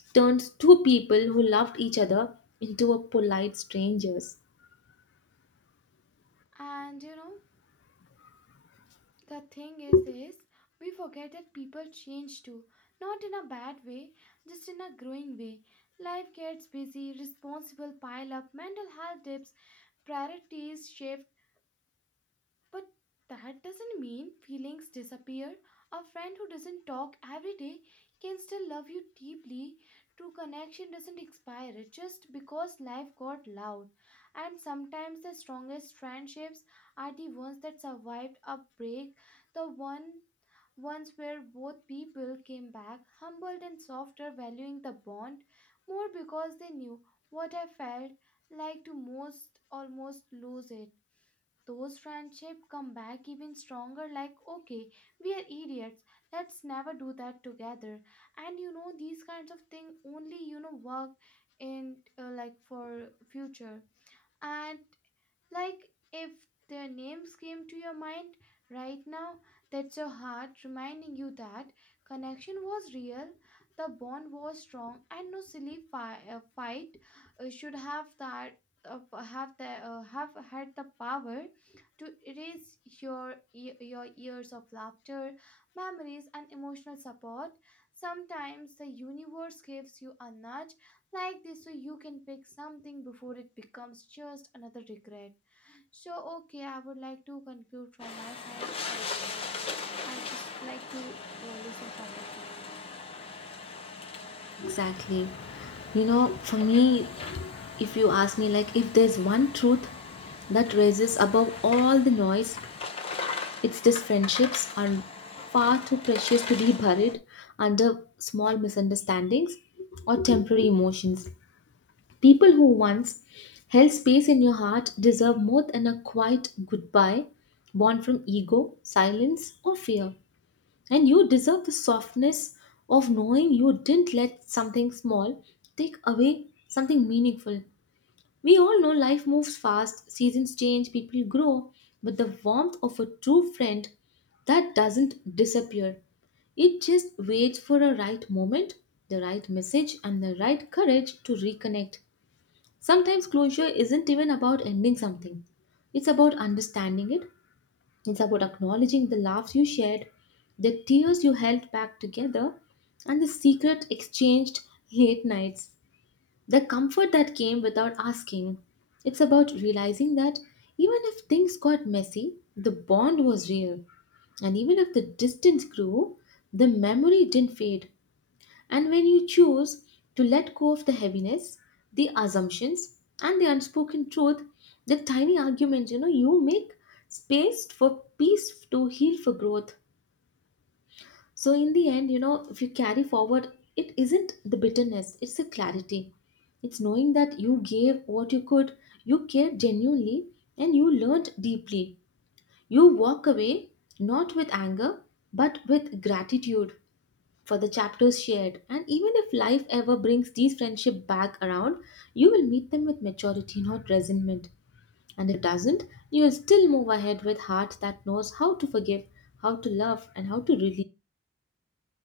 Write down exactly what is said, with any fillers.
turns two people who loved each other into a polite strangers. And you know, the thing is this, we forget that people change too, not in a bad way, just in a growing way. Life gets busy, responsible pile up, mental health dips, priorities shift, but that doesn't mean feelings disappear. A friend who doesn't talk every day can still love you deeply. True connection doesn't expire just because life got loud. And sometimes the strongest friendships are the ones that survived a break, the one ones where both people came back humbled and softer, valuing the bond more because they knew what I felt like to most almost lose it. Those friendships come back even stronger, like, okay, we are idiots, let's never do that together. And you know, these kinds of things only, you know, work in uh, like for future. And like, if their names came to your mind right now, that's your heart reminding you that connection was real, the bond was strong, and no silly fi- uh, fight uh, should have that uh, have the uh, have had the power to erase your e- your years of laughter, memories, and emotional support. Sometimes the universe gives you a nudge like this so you can pick something before it becomes just another regret. So, okay, I would like to conclude from my side. I just like to uh, listen from your Exactly. You know, for me, if you ask me, like, if there's one truth that rises above all the noise, it's this: friendships are far too precious to be buried under small misunderstandings or temporary emotions. People who once held space in your heart deserve more than a quiet goodbye born from ego, silence, or fear. And you deserve the softness of knowing you didn't let something small take away something meaningful. We all know life moves fast, seasons change, people grow, but the warmth of a true friend, that doesn't disappear. It just waits for a right moment, the right message, and the right courage to reconnect. Sometimes closure isn't even about ending something, it's about understanding it. It's about acknowledging the laughs you shared, the tears you held back together, and the secret exchanged late nights. The comfort that came without asking. It's about realizing that even if things got messy, the bond was real. And even if the distance grew, the memory didn't fade. And when you choose to let go of the heaviness, the assumptions, and the unspoken truth, the tiny arguments, you know, you make space for peace to heal for growth. So, in the end, you know, if you carry forward, it isn't the bitterness, it's the clarity. It's knowing that you gave what you could, you cared genuinely, and you learned deeply. You walk away not with anger, but with gratitude for the chapters shared. And even if life ever brings these friendship back around, you will meet them with maturity, not resentment. And if it doesn't, you will still move ahead with heart that knows how to forgive, how to love, and how to release.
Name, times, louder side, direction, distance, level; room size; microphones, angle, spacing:
voice 1, 0.1-2.3 2.6-4.3 9.9-10.0 104.6-112.6 113.6-115.1 115.5-119.6 120.0-121.3 122.2-127.3 127.7-130.1 130.9-132.5 132.9-135.4 135.8-136.4 136.8-137.6 138.4-141.7 142.0-143.9 144.5-146.0 146.6-148.7 149.1-151.9 152.9-155.4 155.9-157.2 158.0-160.0 160.6-162.5 163.1-164.5 164.9-165.6 166.5-168.6 169.0-170.4 170.8-173.8 174.4-176.1 176.5-177.9 178.7-179.8 180.2-181.4 181.9-182.9 183.2-184.5 184.9-186.7 187.3-189.7 191.4-196.1 196.6-198.7 199.1-200.2 200.6-201.9 202.7-203.7 204.0-205.0 205.3-206.7 207.5-211.8 212.2-214.5 215.2-215.9 216.1-219.0 219.4-220.8, left 5 dB, 70° left, 0.4 m, -24 dB
voice 2, 6.5-7.4 9.3-21.2 22.7-22.8 23.3-40.2 40.5-47.0 47.3-48.1 48.5-49.4 49.7-50.9 51.7-64.8 65.5-65.7 66.1-66.3 66.7-78.5 78.8-99.4 100.0-101.1 101.4-102.5, equal, 5° left, 1.4 m, -43 dB
sound 1, 98.0-117.1, left 4 dB, 35° left, 1.0 m, -39 dB
10.0 x 4.3 x 3.9 m
head